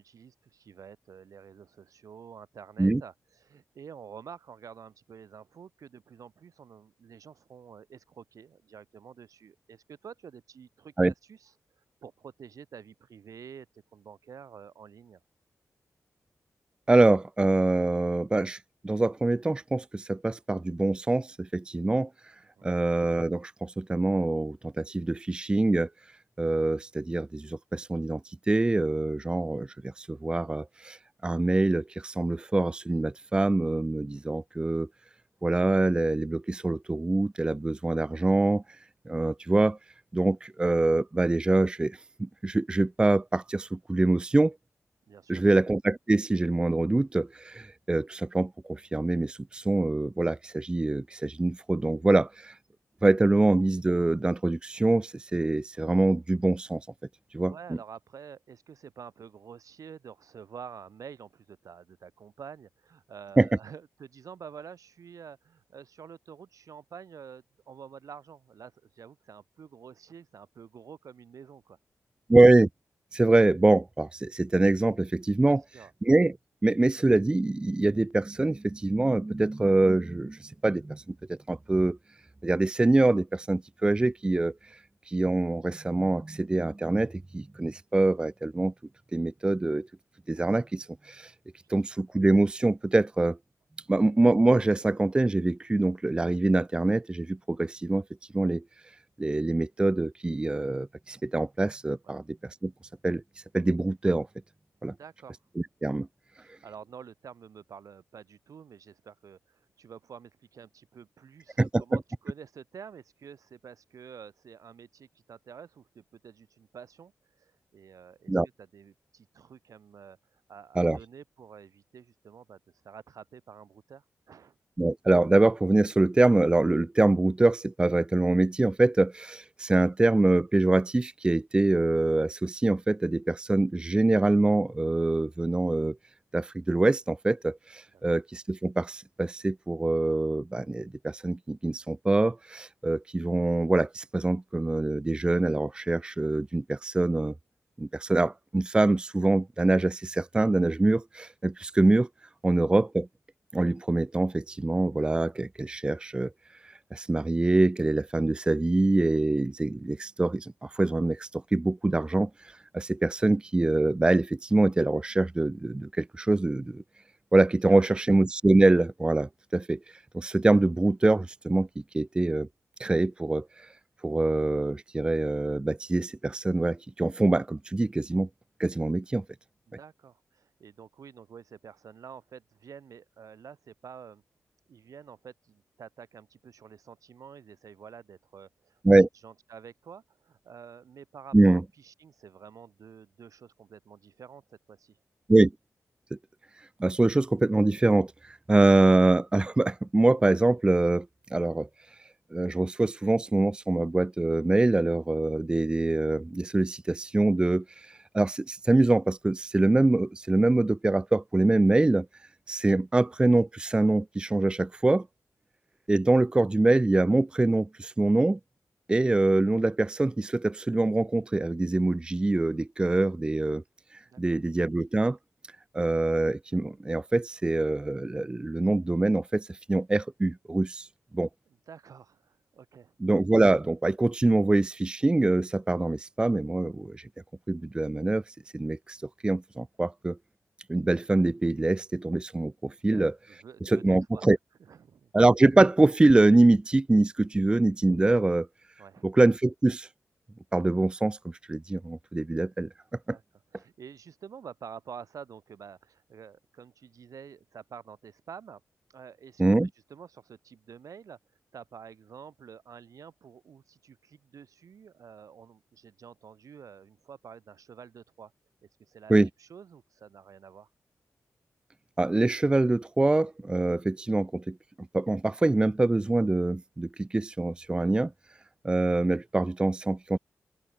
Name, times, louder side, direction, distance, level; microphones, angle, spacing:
voice 1, 0.0-11.5 12.0-13.7 13.9-15.2 22.6-22.7 45.1-45.5 57.3-71.8 75.3-75.9 91.6-91.7 102.0-102.1 105.0-105.4 106.4-117.1 117.4-124.5 137.9-138.0 167.7-168.0 179.8-184.2 184.7-188.8 189.2-191.3 191.8-195.0 224.0-224.4 231.7-232.9 242.9-244.3 244.6-245.1 248.8-249.1 253.1-253.2 253.5-258.6 258.9-261.2 261.5-268.3 268.8-270.7, right 7 dB, 80° right, 2.9 m, -48 dB
voice 2, 16.9-18.6 18.8-22.1 22.6-25.9 26.4-28.2 28.5-31.0 31.2-34.9 35.4-38.6 39.1-39.8 40.1-44.5 45.3-52.5 53.0-56.8 57.3-57.5 63.4-63.5 72.3-72.7 73.1-75.6 76.0-76.4 76.6-81.0 81.3-82.0 82.4-84.5 85.1-88.7 89.1-89.9 90.3-91.3 91.7-93.4 93.9-98.0 98.3-98.6 99.2-102.7 103.0-103.2 103.5-104.3 104.8-104.9 105.8-106.1 111.6-111.8 118.3-118.5 120.8-121.0 124.8-136.0 136.3-147.3 147.8-152.1 152.4-153.1 153.5-156.3 156.9-166.8 167.3-169.8 170.1-171.7 171.9-172.5 172.8-173.7 174.0-178.3 178.6-179.2 188.8-189.1 191.3-191.6 195.3-195.5 196.8-201.1 201.3-201.7 202.3-212.1 212.5-215.1 215.9-218.4 218.9-223.6 223.9-225.2 225.7-230.9 231.1-231.3 233.0-237.1 237.5-239.0 239.2-240.2 240.7-243.2 243.7-244.4 245.1-248.5 249.0-249.9 250.5-252.7 253.1-253.2 259.4-259.7 269.1-269.3 272.0-274.6 274.9-278.1 278.6-280.2, right 2 dB, 15° right, 0.3 m, -24 dB
wide cardioid pair, 95°, 6 cm